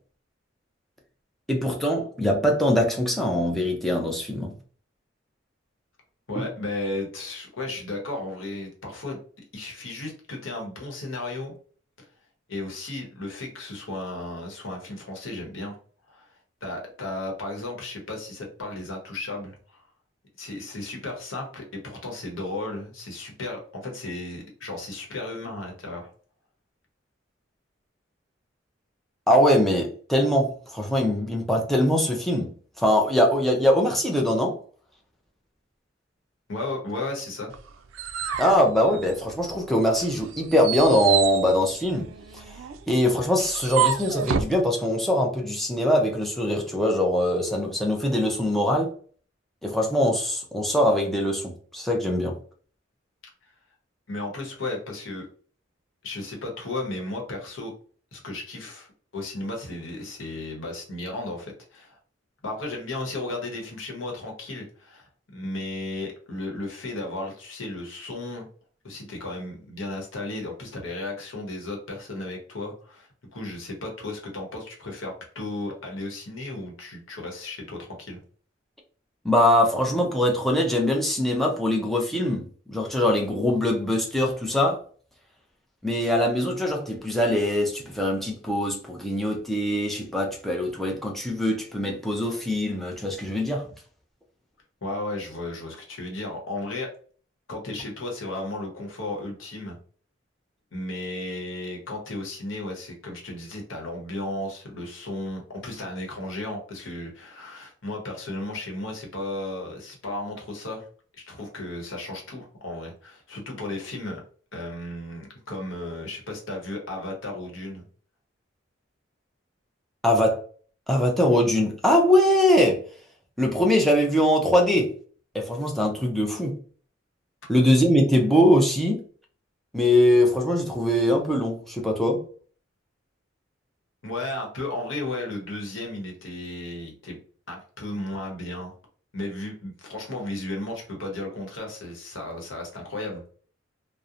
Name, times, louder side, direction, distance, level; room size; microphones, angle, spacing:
voice 1, 1.5-4.5 6.4-6.5 29.3-32.5 32.8-34.5 38.4-42.1 42.3-42.4 42.9-48.9 49.6-52.4 79.2-84.8 85.8-93.6 120.0-120.4 120.9-122.8 123.4-124.9 125.3-126.5 127.5-129.0 129.7-132.2, left 1 dB, ahead, 0.4 m, -22 dB
voice 2, 6.3-9.2 9.5-11.5 12.0-12.1 12.5-15.8 16.1-19.8 20.4-26.1 36.5-37.5 54.1-55.3 56.0-57.7 58.1-58.9 59.1-62.0 62.4-68.5 68.8-78.2 94.8-96.9 97.5-99.8 100.7-110.9 111.2-114.2 114.5-117.8 134.0-137.2 137.5-138.7 139.1-143.2, left 2 dB, 85° left, 0.9 m, -34 dB
sound 1, 37.5-39.5 39.9-44.6, right 8 dB, 85° right, 0.3 m, -29 dB
2.8 x 2.0 x 2.4 m
head